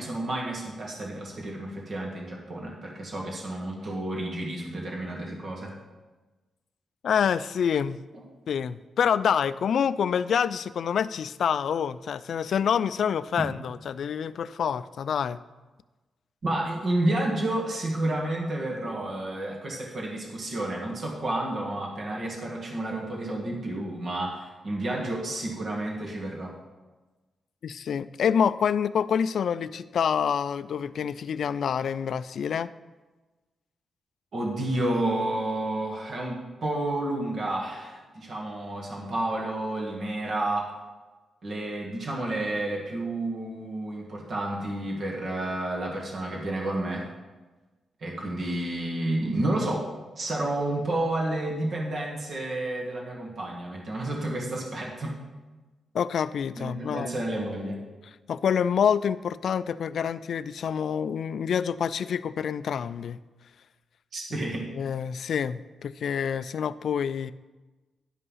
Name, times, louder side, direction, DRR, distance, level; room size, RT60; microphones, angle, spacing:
voice 1, 0.0-5.8 13.4-13.5 16.4-26.6 34.3-40.7 41.4-47.1 48.0-49.9 50.2-55.2 56.6-57.8 64.1-64.6, right 1 dB, 50° right, -1 dB, 1.9 m, -30 dB
voice 2, 7.0-8.0 8.5-15.4 27.6-32.7 55.9-57.1 58.3-63.2 64.8-67.3, left 7 dB, 65° left, 16 dB, 0.3 m, -27 dB
11.0 x 5.5 x 5.6 m, 1.2 s
wide cardioid pair, 135°, 0 cm